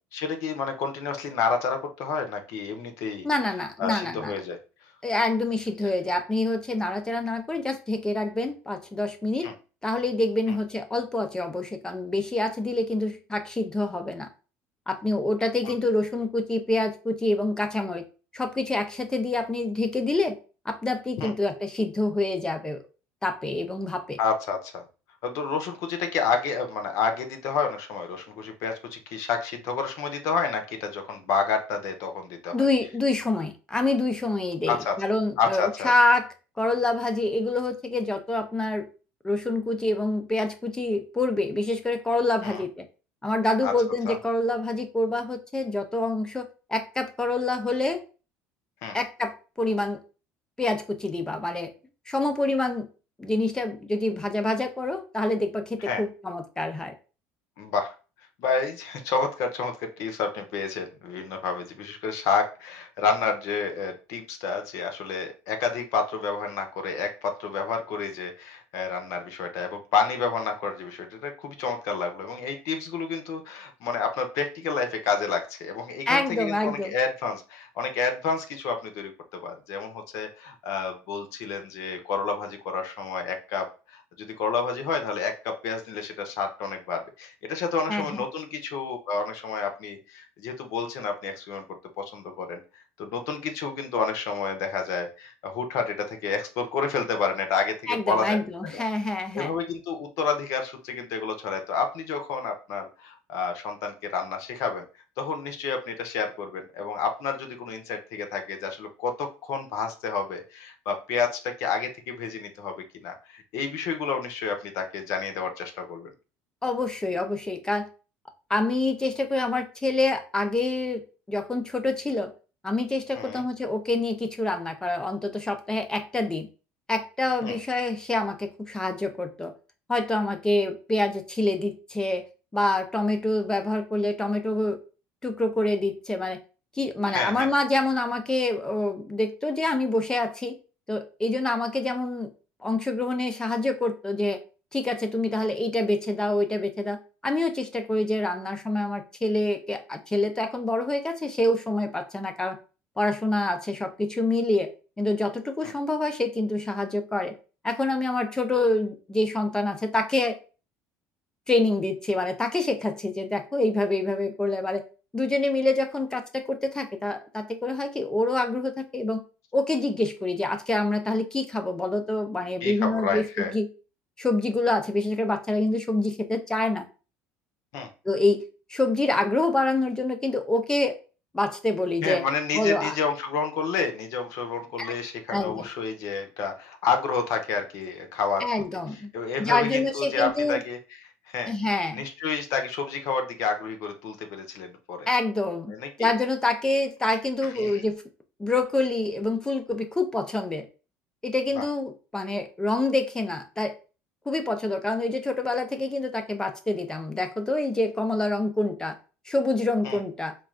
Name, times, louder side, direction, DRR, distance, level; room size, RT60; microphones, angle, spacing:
voice 1, 0.1-3.2 3.8-4.6 9.4-9.5 15.6-15.7 21.2-21.3 24.2-24.8 25.2-32.7 34.7-35.0 35.4-35.9 42.4-42.6 43.6-43.7 44.1-44.2 48.8-49.0 55.9-56.0 57.6-57.9 58.4-91.6 92.0-92.6 93.0-98.4 98.7-98.8 99.3-104.8 105.2-112.8 113.0-116.1 123.2-123.4 127.4-127.6 137.1-137.5 155.6-155.7 172.6-173.5 177.7-177.9 182.0-188.5 189.1-190.8 191.3-191.5 191.9-195.1 195.7-196.1 197.6-197.8 209.8-210.0, left 5 dB, 70° left, 6 dB, 0.6 m, -29 dB
voice 2, 3.2-4.3 5.0-9.5 9.8-14.3 14.9-18.0 18.3-20.4 20.7-22.8 23.2-24.2 32.5-38.9 39.2-42.8 43.2-48.0 48.9-50.0 50.6-51.7 52.1-52.9 53.2-56.9 76.1-76.9 87.9-88.2 97.9-99.5 116.6-117.9 118.5-121.0 121.3-122.3 122.6-126.5 126.9-129.5 129.9-132.3 132.5-134.8 135.2-136.4 136.8-140.5 140.9-142.3 142.6-144.4 144.7-152.6 153.0-157.3 157.6-160.4 161.5-164.8 165.1-169.2 169.5-173.7 174.2-176.8 178.0-178.4 178.7-181.0 181.3-182.2 182.5-183.0 184.8-184.9 185.3-185.7 188.4-189.1 189.4-190.6 191.5-192.0 195.1-195.7 196.0-198.0 198.4-200.7 201.2-203.8 204.3-209.0 209.3-210.3, left 2 dB, 15° left, 6 dB, 0.4 m, -26 dB
3.2 x 2.3 x 2.4 m, 0.34 s
cardioid pair, 115°, 6 cm